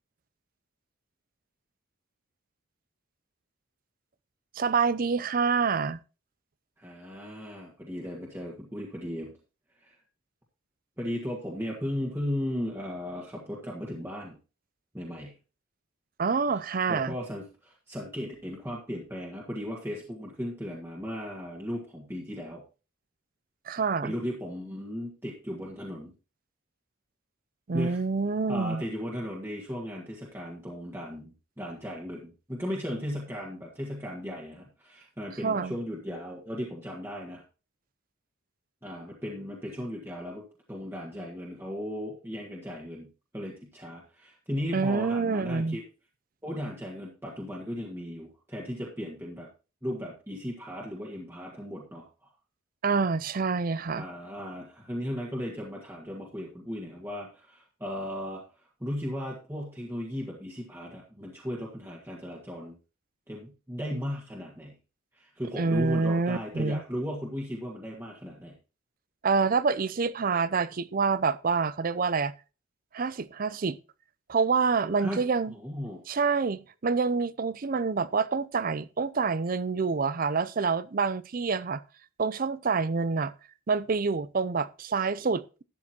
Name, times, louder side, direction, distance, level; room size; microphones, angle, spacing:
voice 1, 4.5-6.0 16.2-17.1 23.7-24.1 27.7-28.8 35.4-35.7 44.7-45.8 52.8-54.1 65.5-66.8 69.2-72.3 72.9-73.8 74.3-75.5 76.1-81.8 82.2-83.3 83.7-85.6, right 4 dB, 40° right, 0.5 m, -27 dB
voice 2, 6.8-9.3 9.8-9.9 11.0-14.4 14.9-15.3 16.5-16.6 16.9-22.6 24.0-26.1 27.7-28.0 28.5-37.4 38.8-45.8 46.4-49.5 49.8-52.1 53.9-62.7 63.3-64.7 65.1-68.5 75.0-75.2 75.5-76.0, equal, 10° right, 1.7 m, -36 dB
12.0 x 9.7 x 2.9 m
head